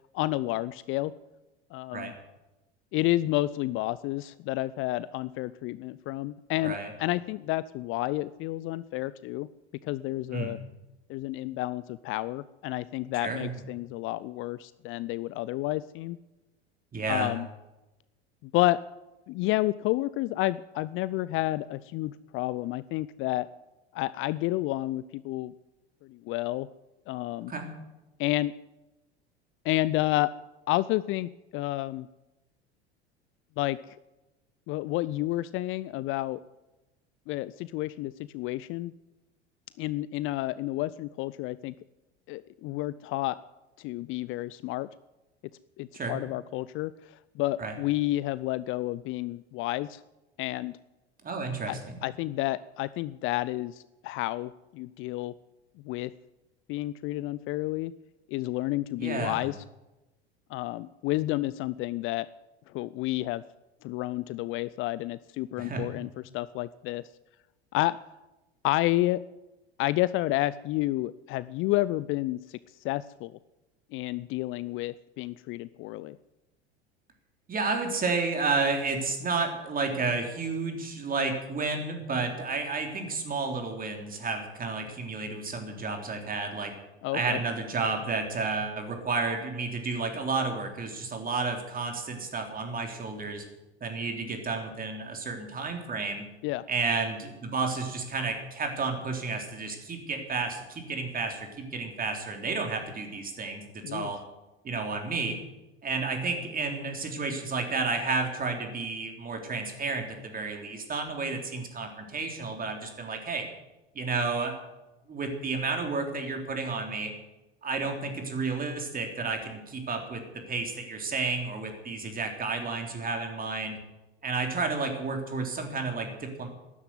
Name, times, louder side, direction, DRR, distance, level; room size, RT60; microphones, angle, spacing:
voice 1, 0.1-1.1 1.7-2.1 2.9-9.5 9.8-10.6 11.1-16.2 17.1-17.5 18.4-18.8 19.3-23.5 23.9-25.5 26.1-26.7 27.1-27.5 28.2-28.5 29.6-30.3 30.7-32.1 33.6-34.0 34.7-36.4 37.3-38.9 39.8-41.7 42.3-43.4 43.8-44.9 45.8-46.9 47.4-50.0 50.4-50.7 51.7-51.8 52.0-55.3 55.8-56.1 56.7-57.9 58.3-59.6 60.5-62.3 62.7-63.4 63.8-67.0 67.7-68.0 68.6-69.2 69.8-72.6 72.8-73.3 73.9-76.2 87.0-87.4 96.4-96.7 103.8-104.1, left 17 dB, 40° left, 17 dB, 0.5 m, -30 dB
voice 2, 13.2-13.5 16.9-17.3 27.4-27.7 45.9-46.2 47.6-47.7 51.2-52.0 59.0-59.5 65.6-65.9 77.5-86.7 87.1-93.4 93.8-96.3 96.7-104.2 104.6-105.4 105.8-113.5 114.0-114.6 115.1-117.1 117.6-120.2 120.5-123.8 124.2-126.5, right 4 dB, 25° right, 4 dB, 3.6 m, -31 dB
12.5 x 11.0 x 9.5 m, 1.0 s
figure-of-eight pair, 75°, 33 cm